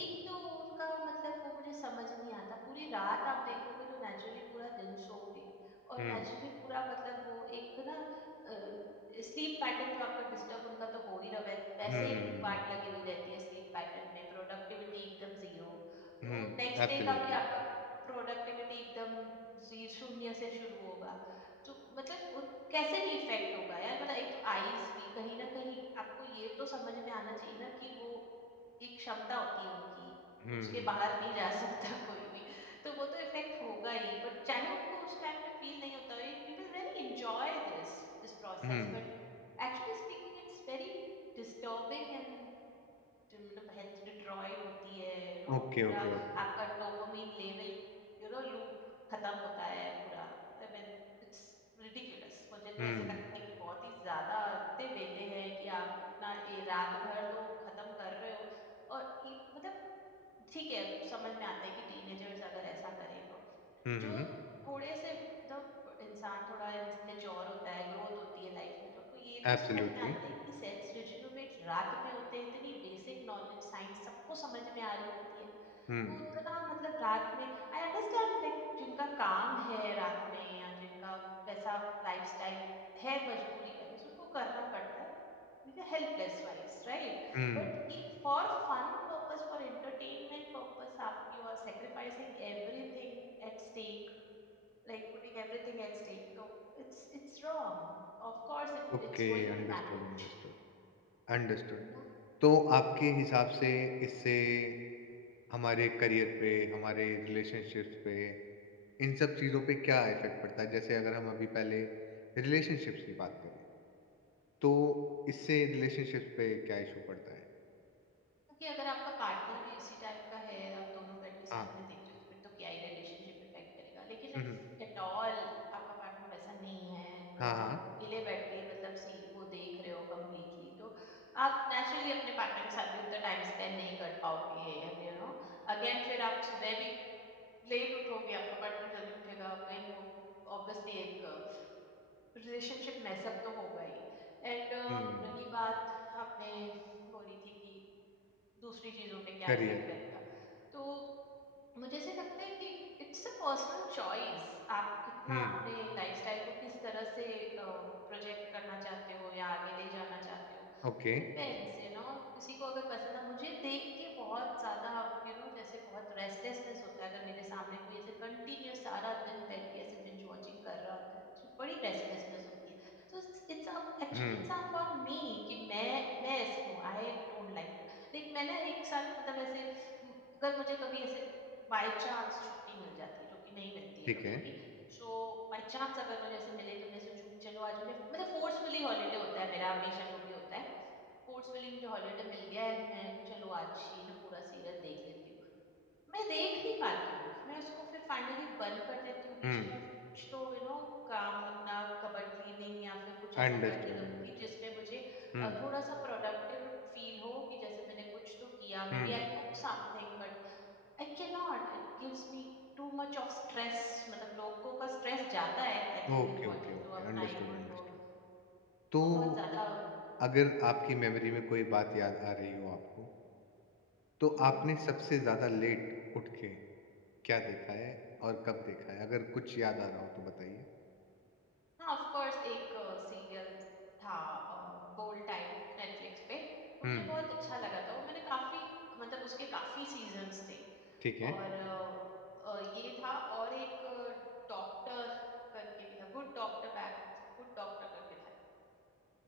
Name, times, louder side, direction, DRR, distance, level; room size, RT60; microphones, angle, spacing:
voice 1, 0.0-8.8 9.1-17.6 18.1-28.2 28.8-30.1 30.5-39.0 39.6-40.0 40.3-41.0 41.4-42.5 43.3-46.1 46.3-47.7 48.2-48.7 49.1-50.9 51.3-55.9 56.2-58.6 58.9-59.7 60.5-63.4 64.0-64.2 64.6-75.5 75.8-78.5 78.8-81.2 81.5-82.7 82.9-85.1 85.8-94.0 94.8-100.3 101.8-102.0 118.6-122.2 122.6-124.4 124.9-127.7 128.0-136.9 137.6-140.0 140.4-141.7 142.3-146.7 147.1-147.8 148.6-149.5 150.3-151.0 151.7-152.7 153.1-154.9 155.2-160.9 161.4-171.2 171.6-173.2 173.6-180.1 180.4-181.2 181.7-184.1 184.9-190.6 191.3-195.3 196.1-199.8 200.1-209.3 209.5-210.6 211.0-212.5 212.8-217.8 219.1-219.8 224.3-224.6 231.8-233.6 234.0-235.5 235.8-236.5 236.8-238.7 238.9-240.6 240.8-242.0 242.4-244.2 244.5-245.2 245.5-246.9 247.4-248.3, left 1 dB, 10° left, -3 dB, 1.6 m, -42 dB
voice 2, 11.9-12.6 16.2-17.2 30.4-30.9 38.6-39.0 45.5-46.2 52.8-53.2 63.8-64.3 69.4-70.2 75.9-76.2 87.3-87.7 98.9-100.5 101.3-101.8 102.4-104.7 105.5-108.4 109.0-111.9 112.4-113.3 114.6-115.0 115.3-117.4 121.5-121.7 124.3-124.6 127.4-127.8 144.9-145.2 149.5-149.8 155.3-155.5 160.8-161.3 174.1-174.5 184.1-184.4 199.4-199.7 203.4-204.3 205.3-205.6 208.9-209.2 216.1-217.7 218.9-219.4 220.2-223.1 224.2-225.8 226.1-226.6 227.2-230.6 236.8-237.1 241.0-241.3, left 6 dB, 85° left, 10 dB, 0.4 m, -35 dB
17.0 x 9.2 x 2.5 m, 3.0 s
head